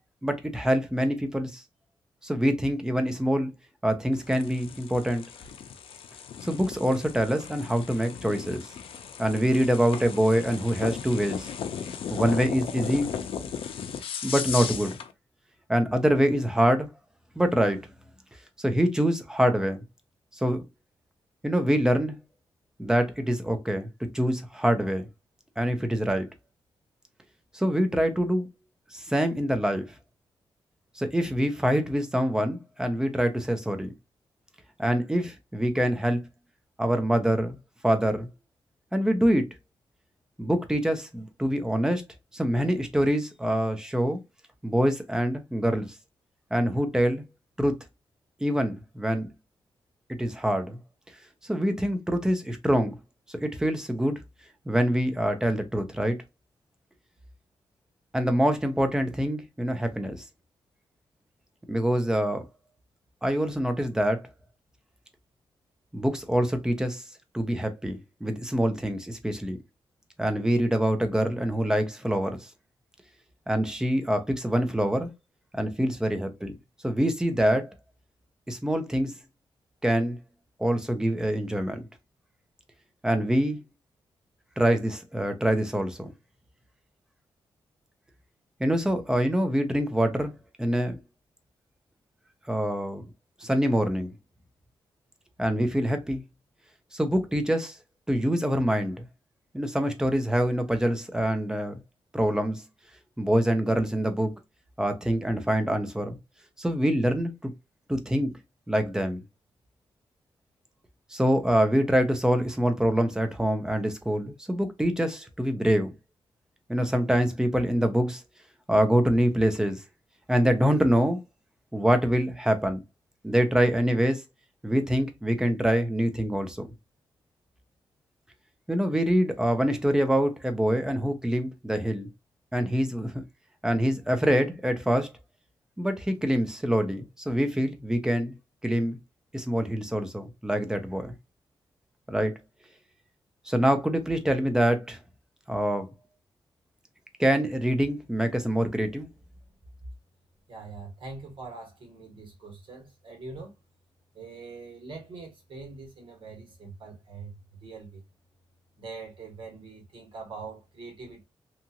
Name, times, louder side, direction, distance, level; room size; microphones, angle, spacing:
voice 1, 0.2-1.6 2.2-3.5 3.8-5.2 6.4-8.6 9.2-11.5 12.1-13.1 14.2-15.0 15.7-16.9 17.4-17.8 18.6-19.8 20.4-20.6 21.4-22.1 22.8-23.9 24.1-25.1 25.6-26.3 27.5-28.5 28.9-29.9 31.0-33.9 34.8-36.2 36.8-37.6 37.8-38.3 38.9-39.5 40.4-42.0 42.3-44.2 44.6-45.9 46.5-47.2 47.6-47.8 48.4-49.3 50.2-50.8 51.5-53.0 53.3-54.2 54.7-56.2 58.1-60.2 61.7-62.4 63.2-64.2 65.9-67.0 67.3-69.6 70.2-72.5 73.5-75.1 75.5-76.5 76.8-77.7 78.5-79.2 79.8-80.2 80.6-81.9 83.0-83.6 84.6-86.1 88.6-90.3 90.6-91.0 92.5-93.1 93.4-94.1 95.4-96.2 96.9-97.8 98.1-99.0 99.5-101.8 102.1-102.6 103.2-104.3 104.8-106.2 106.6-107.5 107.9-108.3 108.7-109.2 111.1-115.9 116.7-118.2 118.7-119.8 120.3-121.2 121.7-122.8 123.2-124.2 124.6-126.7 128.7-132.1 132.5-133.2 133.6-135.1 135.8-138.4 138.6-139.0 139.3-141.1 142.1-142.3 143.5-145.0 145.5-145.9 147.2-149.1, equal, 5° right, 0.5 m, -25 dB
sound 1, 4.1-15.1, left 7 dB, 80° left, 0.4 m, -36 dB
voice 2, 150.5-153.5 154.1-158.0 158.8-161.2, right 4 dB, 70° right, 1.5 m, -43 dB
2.8 x 2.4 x 2.7 m
wide cardioid pair, 130°, 9 cm